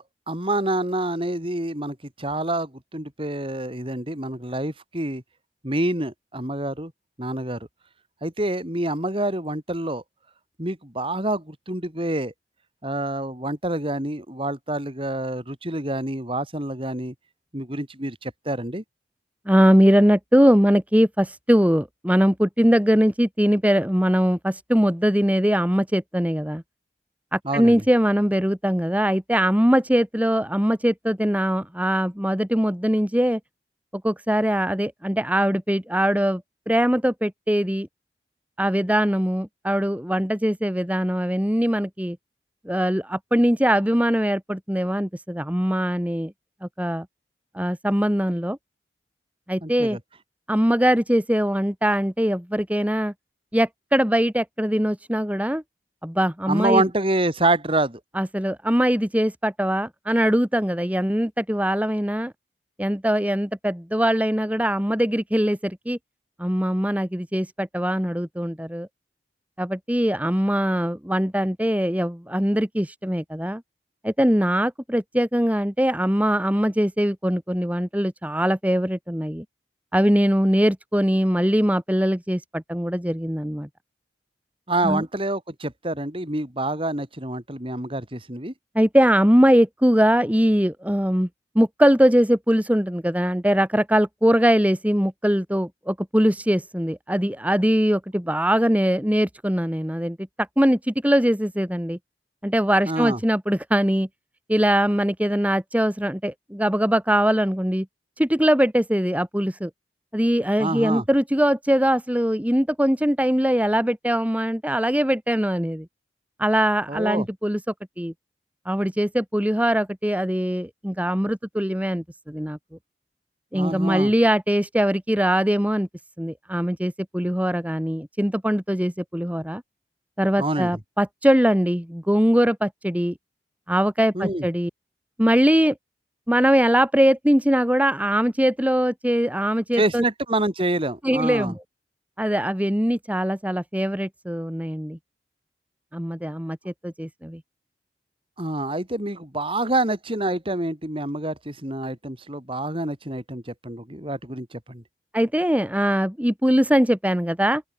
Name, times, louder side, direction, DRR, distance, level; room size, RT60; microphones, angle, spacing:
voice 1, 0.0-5.2 5.6-6.9 7.2-7.7 8.2-10.0 10.6-12.3 12.8-17.1 17.5-18.8 27.4-27.8 49.6-50.0 56.5-58.0 84.7-88.5 102.9-103.2 110.6-111.0 116.9-117.3 123.5-124.1 130.4-130.7 134.1-134.5 139.8-141.5 148.4-154.8, right 1 dB, 30° right, 4.4 m, -27 dB
voice 2, 19.5-26.6 27.3-33.4 33.9-37.9 38.6-42.2 42.7-46.3 46.6-47.1 47.5-48.6 49.5-50.0 50.5-53.1 53.5-55.6 56.0-56.8 58.1-62.3 62.8-66.0 66.4-68.9 69.6-73.6 74.0-79.4 79.9-83.7 84.8-85.0 88.7-91.3 91.5-100.2 100.6-102.0 102.4-104.1 104.5-107.9 108.2-109.7 110.1-115.9 116.4-117.6 118.0-118.1 118.7-122.6 123.5-125.9 126.2-129.6 130.2-133.1 133.7-134.7 135.2-135.7 136.3-140.0 141.0-141.5 142.2-145.0 145.9-147.4 155.1-157.6, equal, 10° right, 2.4 m, -21 dB
open air
head